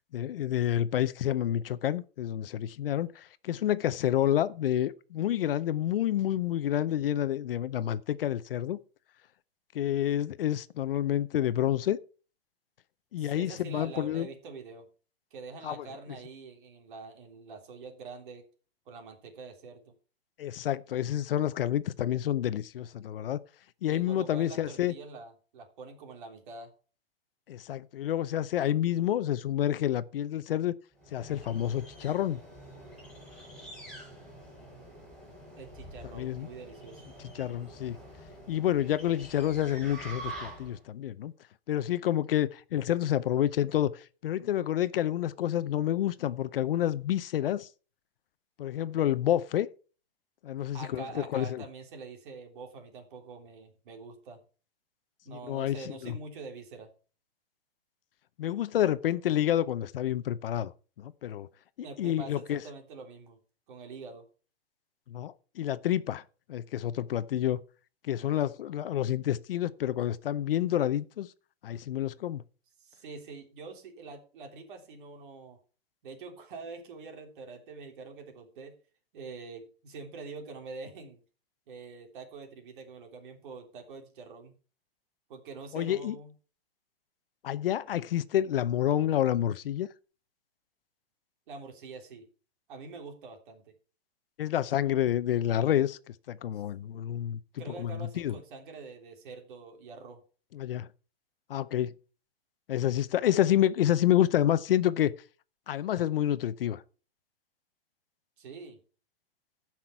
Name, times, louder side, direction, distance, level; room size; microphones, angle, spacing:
voice 1, 0.1-8.8 9.7-12.0 13.1-14.3 15.6-15.9 20.4-23.4 23.8-24.9 27.5-30.8 31.1-32.4 36.1-36.5 37.3-38.0 38.5-41.3 41.7-47.7 48.6-49.7 50.4-51.6 55.3-56.1 58.4-60.7 61.0-61.5 62.0-62.6 65.1-66.2 66.5-67.6 68.0-71.3 71.6-72.4 85.7-86.1 87.4-89.9 94.4-96.0 96.3-97.4 97.8-98.3 100.5-100.9 101.5-101.9 102.7-105.1 105.7-106.8, left 11 dB, 60° left, 0.7 m, -28 dB
voice 2, 13.2-14.9 15.3-18.5 18.8-19.8 23.9-26.7 35.6-37.0 50.7-54.4 55.2-56.9 61.8-63.4 63.7-64.3 72.8-75.6 76.0-78.7 79.1-81.2 81.7-84.5 85.3-86.3 91.5-92.3 92.7-93.7 97.6-100.2 108.4-108.8, right 4 dB, 55° right, 3.3 m, -45 dB
sound 1, 31.0-40.9, right 1 dB, 5° left, 5.3 m, -46 dB
15.0 x 6.0 x 4.4 m
hypercardioid pair, 170°, 31 cm